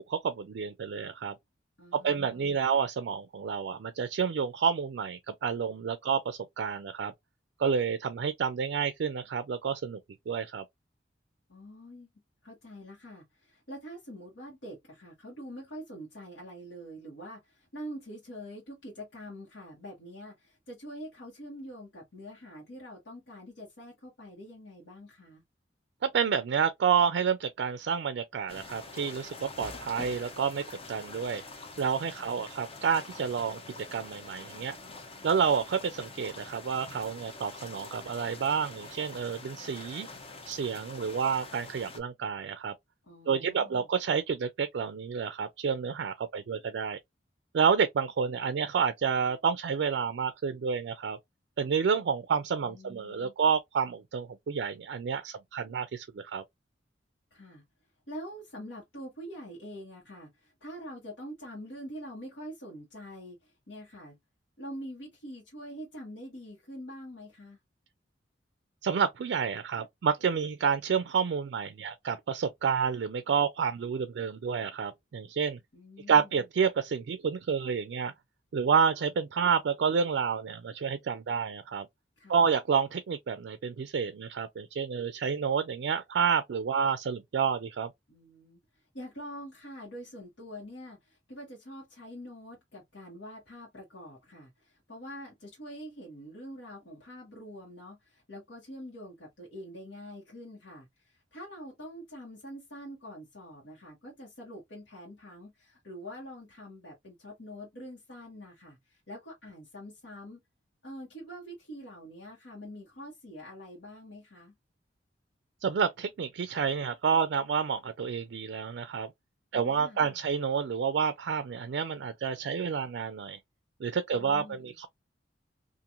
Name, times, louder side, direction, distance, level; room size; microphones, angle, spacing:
voice 1, 0.0-1.4 1.9-7.1 7.6-10.0 10.3-10.6 26.0-30.6 30.9-31.4 31.8-34.8 35.2-40.1 40.5-42.7 43.3-47.0 47.5-51.2 51.6-56.4 68.8-75.6 76.1-78.1 78.5-81.9 82.3-87.9 115.6-119.1 119.5-123.4 123.8-124.9, right 6 dB, 65° right, 0.4 m, -29 dB
voice 2, 1.8-2.5 11.5-12.1 12.4-25.4 32.2-32.3 43.1-43.9 52.6-53.3 57.3-57.6 58.1-64.2 64.6-67.6 75.7-76.3 82.2-82.5 88.1-88.6 88.9-110.4 110.8-114.5 119.5-120.1 124.1-124.7, equal, 80° left, 1.2 m, -45 dB
sound 1, 28.5-42.0, left 3 dB, 30° left, 0.6 m, -45 dB
2.9 x 2.5 x 2.4 m
head